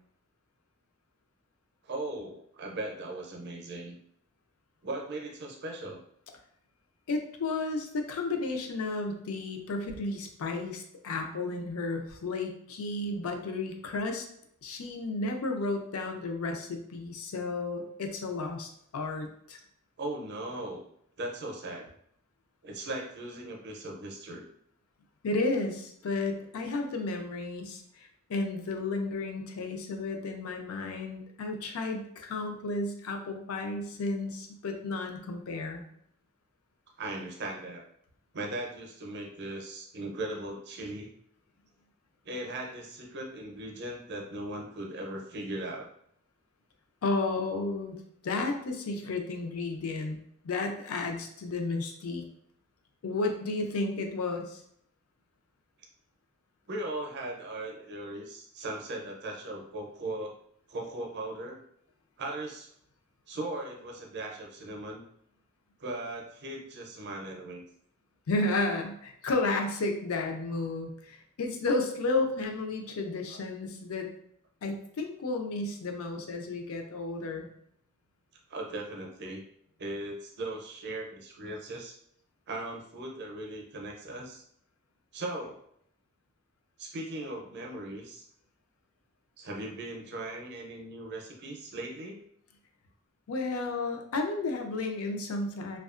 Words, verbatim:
Oh, I bet that was amazing. What made it so special? It was the combination of the perfectly spiced apple and her flaky, buttery crust. She never wrote down the recipe, so it's a lost art. Oh no, that's so sad. It's like losing a piece of history. It is, but I have the memories and the lingering taste of it in my mind. I've tried countless apple pies since, but none compare. I understand that. My dad used to make this incredible chili. It had this secret ingredient that no one could ever figure out. Oh, that the secret ingredient that adds to the mystique. What do you think it was? We all had our theories. Some said a touch of cocoa, cocoa powder. Others swore it was a dash of cinnamon, but he'd just smile and wink. Classic dad move. It's those little family traditions that I think we'll miss the most as we get older. Oh, definitely. It's those shared experiences around food that really connects us. So, speaking of memories, have you been trying any new recipes lately? Well, I've been dabbling in some Thai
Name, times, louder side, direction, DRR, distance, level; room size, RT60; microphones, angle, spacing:
voice 1, 1.8-4.0 4.8-6.0 20.0-20.8 21.2-21.9 22.6-24.5 37.0-37.8 38.3-41.1 42.2-45.9 56.7-60.4 60.7-61.6 62.2-62.7 63.3-65.1 65.8-67.6 73.3-73.4 78.5-79.4 79.8-82.0 82.5-84.4 85.1-85.6 86.8-88.3 89.4-92.2, right 1 dB, 55° right, 1 dB, 0.5 m, -38 dB
voice 2, 7.1-14.2 14.6-19.6 25.2-35.8 47.0-48.0 48.2-50.2 50.4-52.2 53.0-54.6 68.3-74.1 74.6-77.5 93.3-95.8, left 3 dB, 80° left, 4 dB, 0.5 m, -32 dB
2.7 x 2.2 x 2.4 m, 0.70 s
head